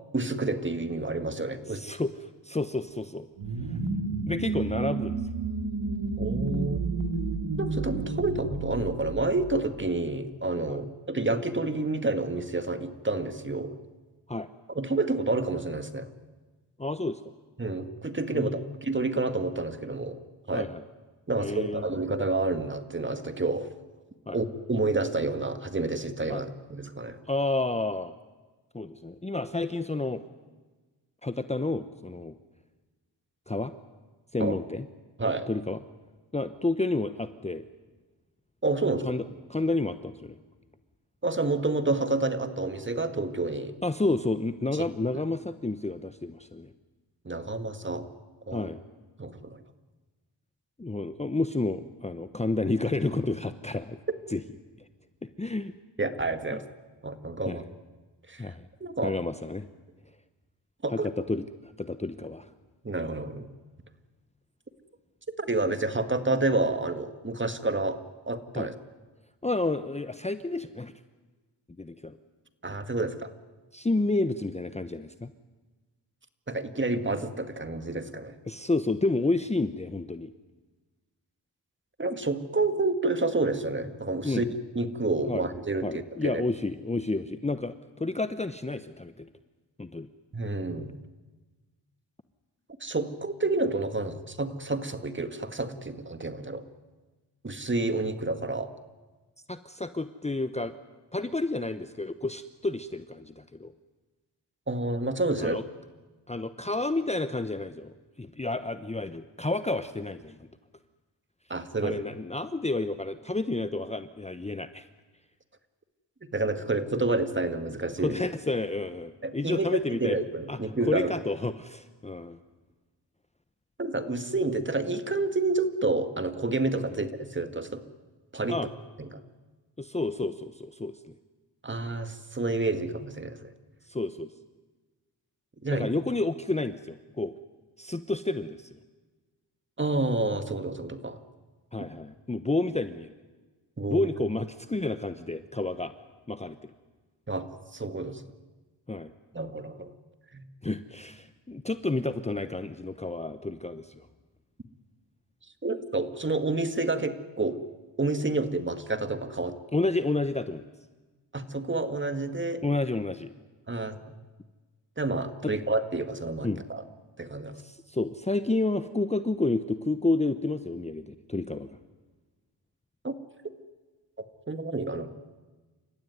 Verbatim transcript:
薄くてっていう意味もありますよね。そうそうそうそうそう。で結構並ぶんですよ。なんかそれ多分食べたことあるのかな。前行った時にあのちょっと焼き鳥みたいなお店屋さん行ったんですよ。はい。食べたことあるかもしれないですね。ああ、そうですか。うん、食ってきれば焼き鳥かなと思ったんですけども、はい。はいはい、なんかそういった飲み方があるんだっていうのはちょっと今日、はい、思い出したような、初めて知ったようなことですかね。ああ、そうですね。今最近その博多のその皮専門店、はい、鶏皮が東京にもあって、あ、そうなんですか。神田、神田にもあったんですよね。あ、それもともと博多にあったお店が東京に。あ、そうそう、長長政って店が出してましたね。長政。はい。もしもあの神田に行かれることがあったらぜひ。いや、ありがとうございます。あ、長政。長政ね。博多鳥博多鳥川。なるほど。自体は別に博多ではあの昔からあったんですか。ああ、最近でしょうね。出てきたの。ああ、そういうことですか。新名物みたいな感じじゃないですか。なんかいきなりバズったって感じですかね。そうそう、でも美味しいんで、本当に。なんか食感本当良さそうですよね。なんか薄い肉を割ってるっていうだけで。いや、美味しい、美味しい、美味しい。なんか鶏皮って感じしないですよ、食べてると。本当に。うん。食感的にはどんな感じですか。サクサクサクいける。サクサクっていうのなんて言えばいいんだろう。薄いお肉だから。サクサクっていうか、パリパリじゃないんですけど、こうしっとりしてる感じだけど。ああ、まあそうですよ。あの皮みたいな感じじゃないですよ。い, い, やいわゆる皮皮してないですよ。なんとなく。あ、それあれな、なんて言えばいいのかな。食べてみないとわかんない。いや、言えない。なかなかこれ言葉で伝えるの難しいです。うん、一応食べてみて、あ、これかと。うん、なんか薄いんで、ただいい感じにちょっとあの焦げ目とかついたりすると、ちょっとパリッとなんか。そうそうそうそうそうですね。ああ、そのイメージかもしれないですね。そうですそうです。だから横に大きくないんですよ。こうスッとしてるんですよ。ああ、そうだそうだか。はいはい。もう棒みたいに見える。棒にこう巻きつくような感じで皮が巻かれてる。あ、そうです。はい。なるほど。ちょっと見たことない感じの皮、鶏皮ですよ。そのお店が結構お店によって巻き方とか変わって。同じ同じだと思います。あ、そこは同じで。同じ同じ。あ。でまあ、鶏皮って言えばその巻き方って感じなんです、うん。そう、最近は福岡空港に行くと空港で売ってますよ、お土産で、鶏皮が。あ、そんなものにあるの？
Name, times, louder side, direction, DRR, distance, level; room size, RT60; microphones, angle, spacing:
voice 1, 0.1-1.8 6.2-6.8 7.6-13.8 14.8-16.1 17.6-20.2 20.5-20.7 21.3-23.7 24.3-27.2 34.4-34.6 35.2-35.5 38.6-39.1 41.2-43.8 44.7-44.9 47.3-48.1 48.5-48.7 49.2-49.6 56.0-56.6 57.0-57.6 58.3-58.5 58.8-59.2 60.8-61.1 62.8-63.4 65.4-68.0 68.3-68.7 72.6-73.3 76.5-78.3 82.0-84.5 84.8-86.4 90.3-91.0 92.8-96.6 97.4-98.7 104.7-105.6 111.5-112.0 116.3-118.2 119.2-121.1 123.8-127.8 128.3-128.6 129.0-129.2 131.6-133.5 135.6-135.9 139.8-141.2 141.8-141.9 143.8-144.1 147.3-147.5 147.7-148.2 149.3-149.9 150.3-150.4 155.6-157.6 158.0-159.6 161.3-162.6 163.7-164.0 165.0-166.8 167.2-167.6 173.0-173.1 174.2-175.1, right 2 dB, 25° right, 10 dB, 2.0 m, -29 dB
voice 2, 1.7-3.3 3.7-3.8 4.3-5.2 10.7-10.8 14.3-14.5 16.8-17.2 18.3-18.7 20.5-20.8 21.4-21.8 24.3-24.4 26.3-26.4 27.3-28.1 28.7-30.2 31.2-32.3 33.5-33.7 34.3-34.8 35.5-35.8 36.3-37.6 39.0-39.2 39.5-40.4 43.8-46.7 48.5-48.8 50.8-54.0 54.3-54.4 54.8-54.9 55.2-55.7 57.5-57.6 58.4-58.7 59.0-59.7 60.9-62.5 68.5-68.7 69.4-70.9 71.8-72.2 73.7-75.3 78.5-80.3 84.2-84.5 85.3-85.5 85.8-89.3 89.8-90.1 99.5-100.7 101.1-103.7 105.4-105.6 106.3-110.5 111.8-114.9 118.0-120.2 120.5-120.6 120.9-122.4 126.9-127.0 128.5-128.7 129.8-131.1 133.9-134.3 135.7-137.3 137.8-138.8 141.7-143.1 143.9-145.9 146.3-146.7 148.9-149.1 150.6-154.0 159.7-160.6 162.6-163.3 165.4-165.5 166.4-166.6 167.6-171.7, left 2 dB, 15° left, 11 dB, 1.0 m, -30 dB
sound 1, 3.4-9.8, right 3 dB, 80° right, 2.8 m, -31 dB
29.0 x 15.5 x 9.5 m, 1.3 s
cardioid pair, 70°, 45 cm